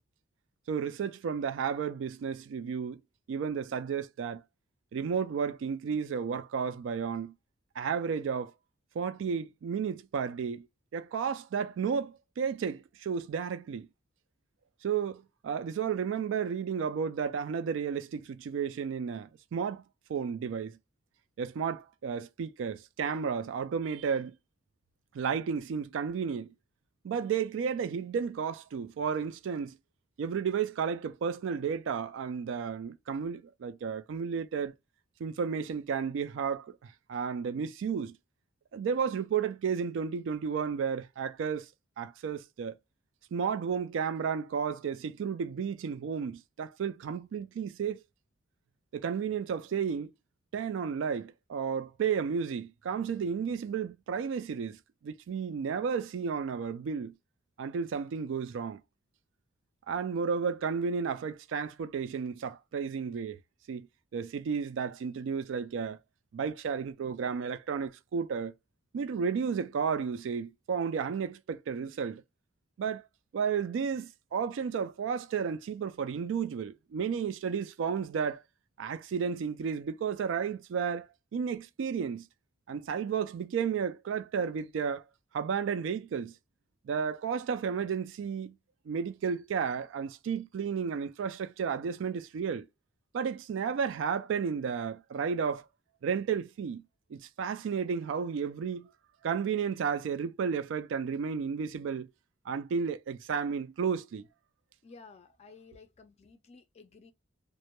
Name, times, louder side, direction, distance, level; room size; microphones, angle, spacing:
voice 1, 0.7-3.0 3.3-4.4 4.9-7.3 7.8-8.5 8.9-10.7 10.9-13.9 14.8-19.8 20.1-20.8 21.4-24.4 25.1-26.5 27.0-29.8 30.2-34.7 35.2-38.2 38.7-41.7 42.0-42.8 43.3-48.0 48.9-50.1 50.5-54.8 55.0-57.2 57.6-58.8 59.9-63.4 63.7-66.0 66.3-68.5 68.9-72.2 72.8-73.0 73.3-78.4 78.8-82.3 82.7-85.0 85.3-86.3 86.9-88.5 88.9-92.7 93.1-95.7 96.0-96.8 97.1-98.9 99.2-102.1 102.5-104.3, right 6 dB, 70° right, 0.3 m, -32 dB
voice 2, 104.8-107.1, left 4 dB, 35° left, 0.4 m, -54 dB
2.1 x 2.0 x 2.9 m
head